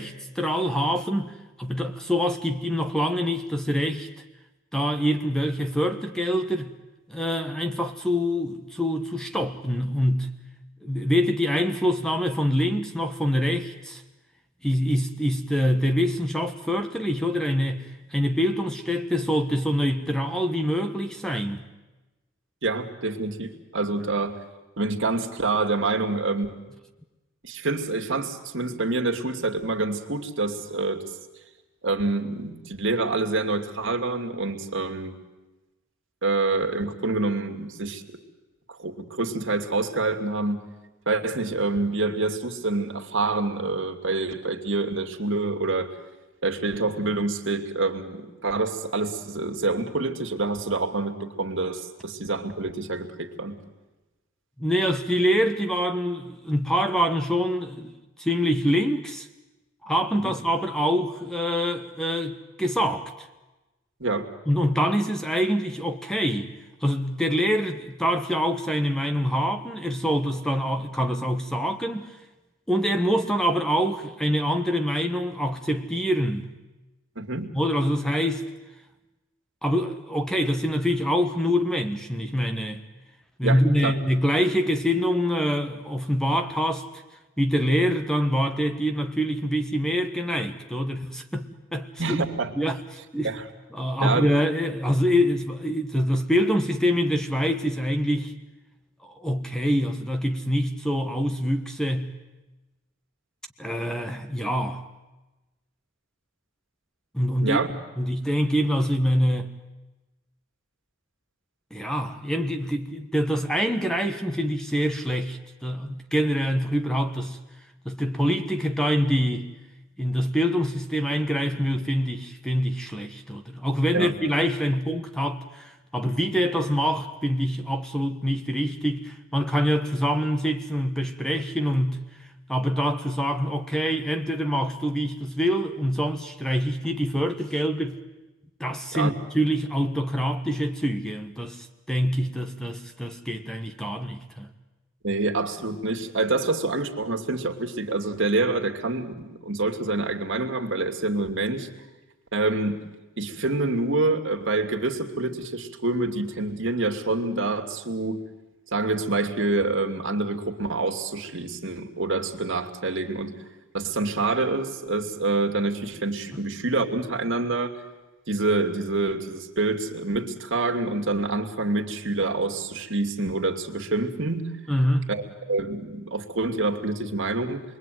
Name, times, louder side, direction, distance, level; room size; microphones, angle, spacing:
voice 1, 0.0-4.1 4.7-6.7 7.1-10.3 10.8-14.0 14.6-21.7 54.6-57.9 58.2-59.3 59.8-63.3 64.5-66.5 66.8-72.0 72.7-76.5 77.5-78.5 79.6-82.8 83.4-86.9 87.4-92.2 92.6-92.8 93.1-93.3 93.7-98.3 99.0-102.1 103.6-104.8 107.1-107.6 108.0-109.5 111.7-117.4 117.8-119.5 120.0-132.0 132.5-138.0 138.6-144.5 174.7-175.1, equal, 5° left, 1.3 m, -25 dB
voice 2, 22.6-24.4 24.8-26.6 27.4-31.0 31.8-35.2 36.2-38.0 38.7-40.6 41.1-45.9 46.4-53.6 60.1-60.2 64.0-64.3 77.2-77.5 83.4-83.9 92.0-92.5 93.2-93.4 94.0-94.3 107.4-107.7 123.9-124.2 138.9-139.1 145.0-151.7 152.3-152.8 153.2-158.2 158.7-163.3 163.7-167.8 168.3-174.6 175.1-175.2 175.5-177.6, right 3 dB, 65° right, 2.6 m, -26 dB
28.0 x 22.0 x 9.4 m
head